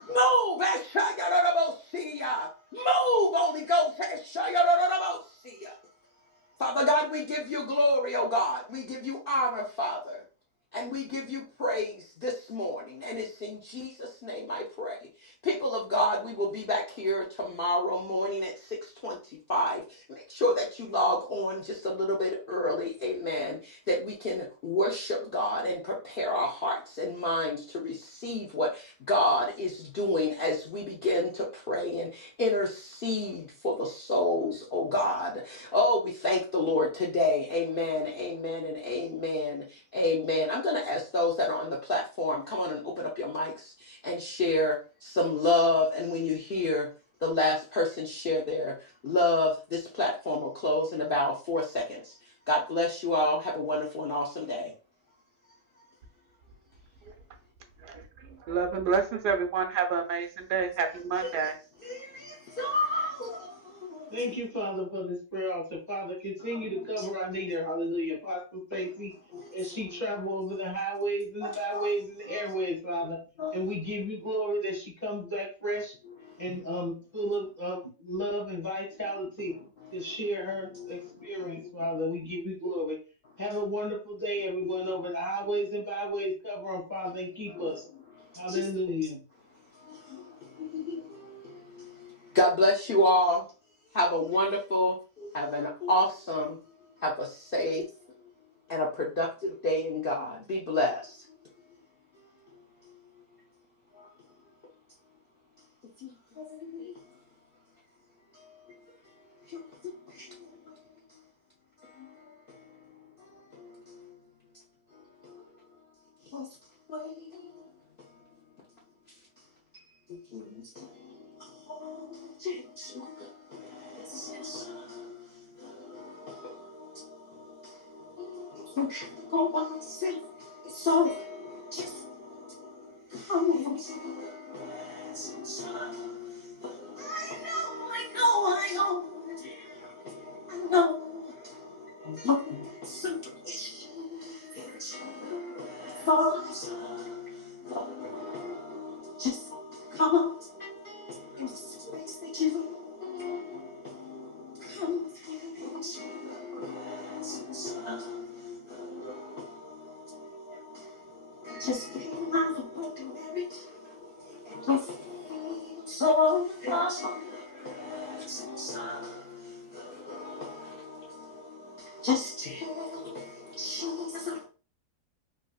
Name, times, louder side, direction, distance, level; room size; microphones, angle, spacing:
voice 1, 0.1-5.8 6.6-10.2 10.7-19.2 19.5-19.8 20.3-46.9 47.2-48.8 49.0-52.2 52.5-54.7 61.9-64.2 66.7-67.1 69.3-69.5 71.4-71.9 72.3-72.4 73.4-73.6 76.5-76.6 80.7-81.3 81.6-81.7 87.5-87.7 88.5-88.6 89.8-93.4 93.9-96.6 97.0-97.9 98.7-101.2 103.9-104.1 106.0-107.0 108.4-108.6 109.5-110.7 111.8-112.1 112.5-112.6 113.5-114.1 115.2-115.4 116.3-116.5 116.9-117.7 120.1-174.5, left 2 dB, 85° left, 0.4 m, -30 dB
voice 2, 57.8-61.6, right 5 dB, 80° right, 1.2 m, -29 dB
voice 3, 64.1-69.1 69.5-73.2 73.5-75.9 76.4-79.5 79.9-83.0 83.4-87.8 88.3-89.2, equal, 10° left, 1.4 m, -33 dB
3.5 x 2.6 x 2.3 m
omnidirectional pair, 1.7 m